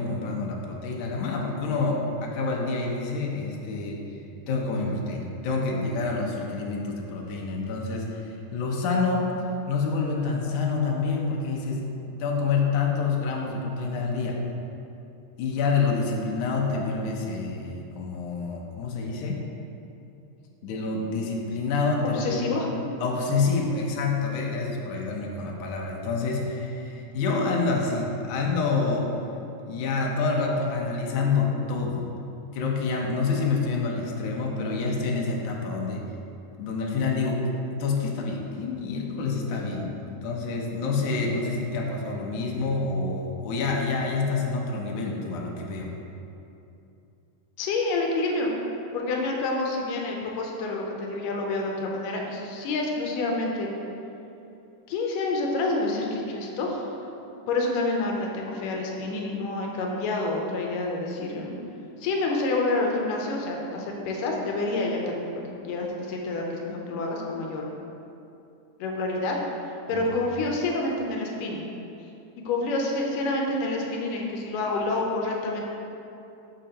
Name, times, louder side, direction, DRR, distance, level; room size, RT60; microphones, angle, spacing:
voice 1, 0.0-4.0 4.5-9.3 9.7-14.5 15.4-19.4 20.6-22.4 23.0-29.1 29.7-32.1 32.5-36.1 36.6-37.4 37.7-45.9 69.9-70.1, left 4 dB, 75° left, -1 dB, 2.1 m, -27 dB
voice 2, 22.1-22.7 47.6-48.5 48.9-53.7 54.9-56.9 57.5-61.6 62.0-65.3 65.6-67.7 68.8-69.4 69.9-71.6 72.5-75.6, left 2 dB, 90° left, 0 dB, 2.4 m, -28 dB
10.0 x 6.4 x 2.9 m, 2.8 s
omnidirectional pair, 3.7 m